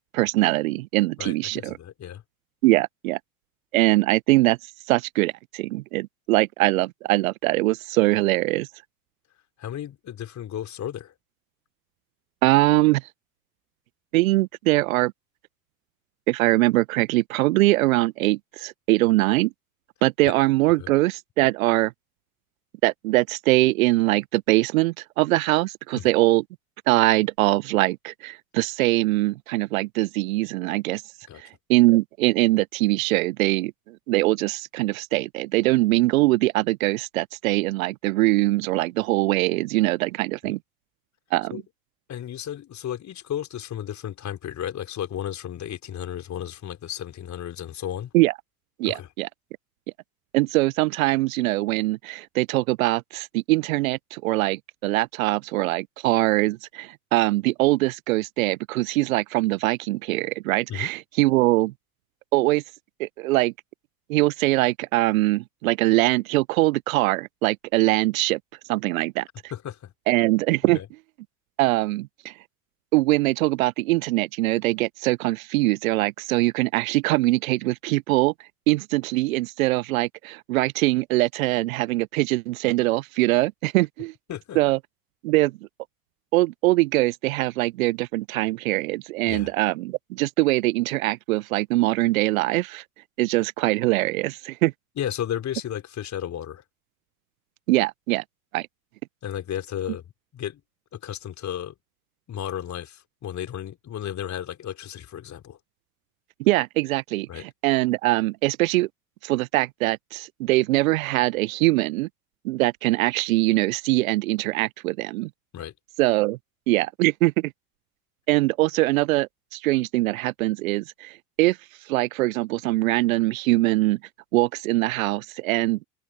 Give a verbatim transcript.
personality in the T V show. That, yeah. Yeah, yeah. And I think that's such good acting. It like I loved I loved that. It was so hilarious. How many different ghosts are there? Um, I think there are, if I remember correctly, probably around eight, eight or nine. But there are more okay. ghosts that are that that stay in like the basement of the house because they all died of like the same kind of like disease, and I guess gotcha. in, in in the T V show they they all just kind of stay there. They don't mingle with the other ghosts that stay in like the rooms or like the hallways, you know, that kind of thing. Um, so, and you said so like each ghost is from a different time period, right? Like so like one is from the eighteen hundreds, one is from like the seventeen hundreds, and so on. Yeah, yeah, okay. yeah, yeah, yeah. And so sometimes, you know, when they talk about the internet or like the laptops or like cars, um, the oldest ghost there, because he's like from the Viking period, right? Mm-hmm. He will always like, he will say like, um, like a land, he'll call the car like a land ship, something like that. And okay. um, when they talk about the internet, you know, they get so confused. They're like, so you can actually communicate with people instantly instead of like writing a letter and having a pigeon send it off, you know. So there's all all the ghosts, they have like their different time periods, and yeah. um just the way they interact with like the modern day life is just quite hilarious. Yeah, so they're basically like fish out of water. Yeah, yeah, right. And like they have to get accustomed to modern life when they don't when they've never had like electricity, for example. Yeah, exactly. Right. And um, especially for the fact that they've never had a human that can actually, you know, see and interact with them. Right. So, yeah. And also another strange thing that happens is if, like, for example, some random human walks in the house and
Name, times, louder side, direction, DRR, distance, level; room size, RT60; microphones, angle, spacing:
voice 1, 0.1-1.8 2.6-3.2 3.7-4.6 4.9-8.7 12.4-13.0 14.1-15.1 16.3-19.5 20.0-21.9 22.8-26.4 26.9-31.0 31.7-40.6 41.3-41.6 48.1-48.3 48.8-49.3 50.3-61.7 62.3-62.6 63.0-63.5 64.1-68.4 68.7-69.3 70.1-70.8 71.6-72.3 72.9-78.3 78.7-84.1 84.5-84.8 85.2-85.5 86.3-92.8 93.2-94.7 97.7-98.2 98.5-98.7 106.4-108.9 109.2-112.1 112.4-115.3 116.0-116.4 116.7-117.5 118.3-121.1 121.4-121.6 121.9-124.0 124.3-125.8, right 19 dB, 60° right, 1.1 m, -22 dB
voice 2, 1.2-2.2 9.6-11.1 20.3-20.4 20.8-20.9 25.9-26.1 31.3-31.4 40.4-40.6 41.5-41.6 42.1-48.1 48.8-49.1 60.7-60.9 69.5-69.9 70.7-70.9 84.3-84.6 89.2-89.5 95.0-96.6 99.2-100.0 100.3-100.6 100.9-101.7 102.3-105.6 107.3-107.4 115.5-115.7, left 10 dB, 35° left, 4.2 m, -33 dB
open air
figure-of-eight pair, 65°, 46 cm